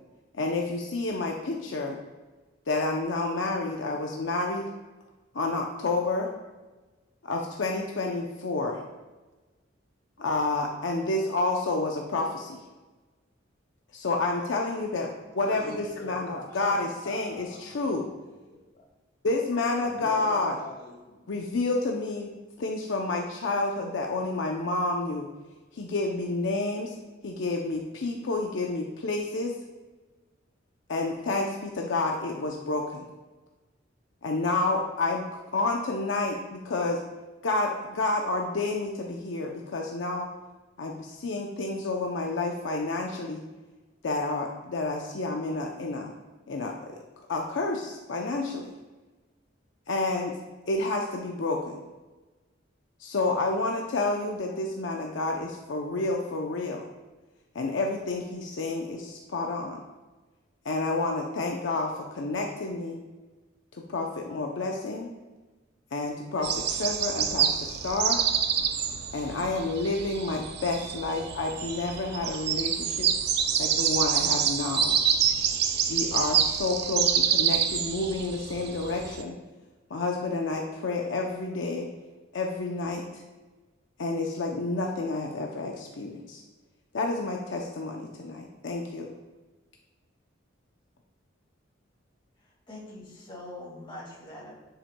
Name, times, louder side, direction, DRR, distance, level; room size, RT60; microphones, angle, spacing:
voice 1, 0.4-2.0 2.7-4.7 5.3-6.3 7.2-8.8 10.2-12.6 13.9-15.1 15.3-18.0 19.2-20.6 21.3-22.3 22.6-25.3 25.7-27.0 27.2-29.6 30.9-33.1 34.2-35.3 35.5-37.0 37.4-40.3 40.8-43.4 44.0-46.1 46.5-47.0 47.3-48.7 49.9-50.4 50.7-51.8 53.0-56.8 57.5-59.8 60.6-63.0 63.8-65.1 65.9-68.2 69.1-73.1 73.6-75.0 75.9-79.4 79.9-81.9 82.3-83.2 84.0-86.4 86.9-89.2, left 2 dB, 75° left, 1 dB, 0.6 m, -29 dB
voice 2, 15.4-18.9 19.8-21.3, left 1 dB, 50° left, 0 dB, 1.5 m, -44 dB
sound 1, 66.4-79.2, right 8 dB, 60° right, 0.5 m, -27 dB
voice 3, 92.4-94.5, left 1 dB, 25° left, -5 dB, 2.1 m, -43 dB
9.8 x 5.7 x 2.2 m, 1.2 s
head